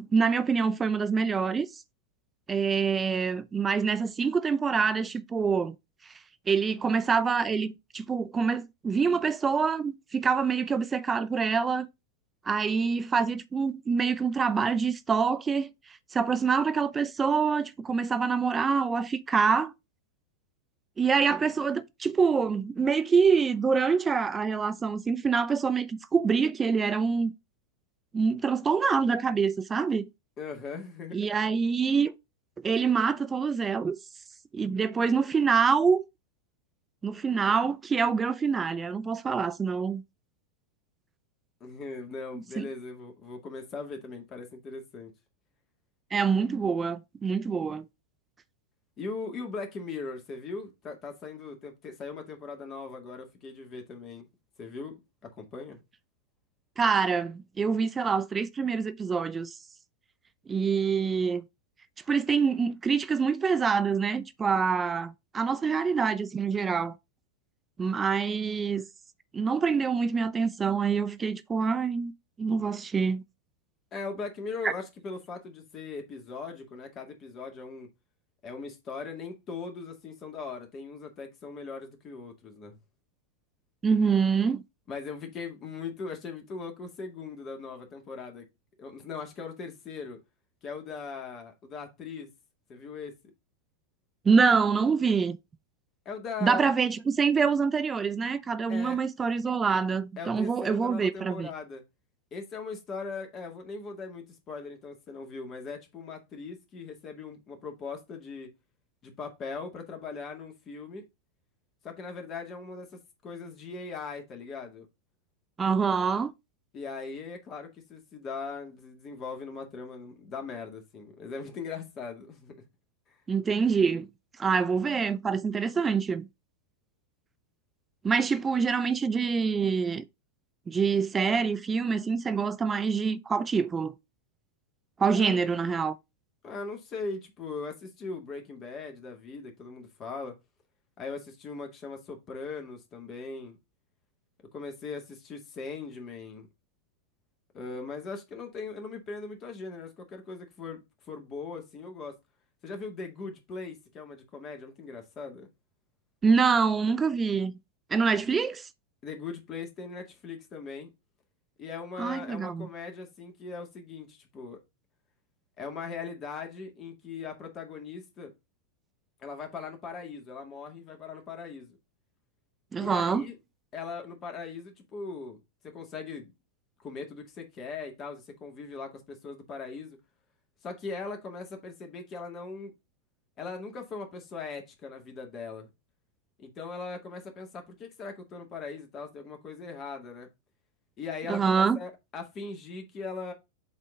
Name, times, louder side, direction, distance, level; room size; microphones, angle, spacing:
voice 1, 0.0-1.7 2.5-5.8 6.5-11.9 12.5-15.7 16.1-19.7 21.0-27.3 28.1-30.1 31.1-32.1 32.6-34.0 34.5-36.0 37.0-40.0 42.6-42.7 46.1-47.9 56.8-59.6 60.5-61.4 62.1-67.0 67.8-68.8 69.3-72.1 72.4-73.2 74.6-74.7 83.8-84.6 94.2-95.4 96.4-101.5 115.6-116.3 123.3-124.1 124.4-126.3 128.0-130.0 130.7-133.9 135.0-135.9 156.2-157.5 157.9-158.7 162.0-162.7 172.7-173.2 191.3-191.8, right 5 dB, 15° right, 0.5 m, -26 dB
voice 2, 30.4-31.3 41.6-45.1 49.0-54.3 54.6-55.8 73.9-77.9 78.4-82.8 84.9-88.4 88.8-90.2 90.6-92.3 92.7-93.1 96.1-96.7 98.7-99.0 100.2-101.8 102.3-108.5 109.0-111.1 111.8-114.9 116.7-122.6 123.1-123.2 135.1-135.4 136.4-140.4 141.0-143.6 144.5-146.5 147.5-152.1 152.6-155.5 159.0-160.9 161.6-164.6 165.6-168.3 169.2-171.8 172.8-173.4 173.7-175.4 175.6-176.3 176.8-180.0 180.6-182.7 183.4-185.7 186.4-190.3 191.0-193.3, left 4 dB, 30° left, 2.0 m, -40 dB
8.1 x 3.7 x 3.8 m
figure-of-eight pair, 90°, 0 cm